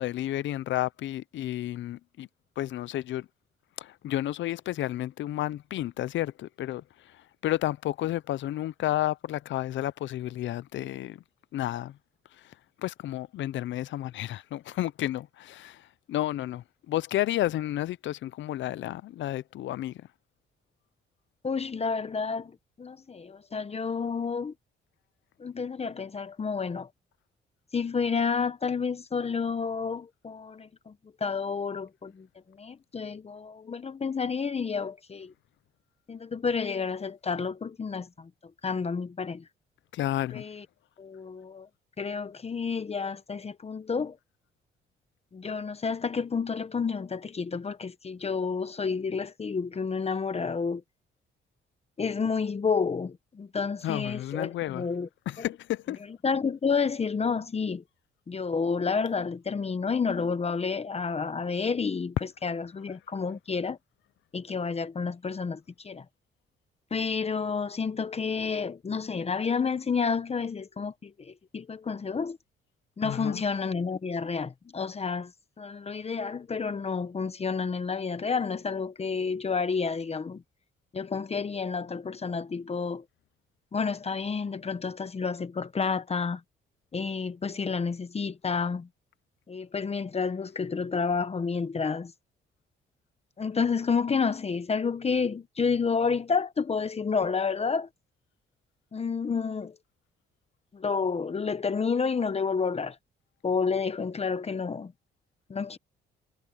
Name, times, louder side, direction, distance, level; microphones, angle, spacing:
voice 1, 0.0-2.3 2.6-3.3 3.8-6.8 7.4-11.2 11.5-12.0 12.8-15.8 16.1-20.0 39.9-40.4 53.8-54.9 55.3-56.0 73.0-73.4, left 14 dB, 70° left, 0.6 m, -31 dB
voice 2, 21.4-22.5 22.8-24.5 25.4-26.9 27.7-30.9 31.2-32.3 32.6-35.3 36.1-38.3 38.6-39.4 40.3-40.6 41.0-41.7 42.0-44.1 45.3-50.8 52.0-55.1 55.4-55.5 56.2-57.8 58.3-62.1 62.4-63.8 64.3-66.0 66.9-72.4 73.0-75.3 75.6-80.4 80.9-83.0 83.7-86.4 86.9-88.9 89.5-92.1 93.4-97.9 98.9-99.7 100.7-103.0 103.4-104.9 105.5-105.8, left 5 dB, 30° left, 1.1 m, -30 dB
cardioid pair, 90°, 20 cm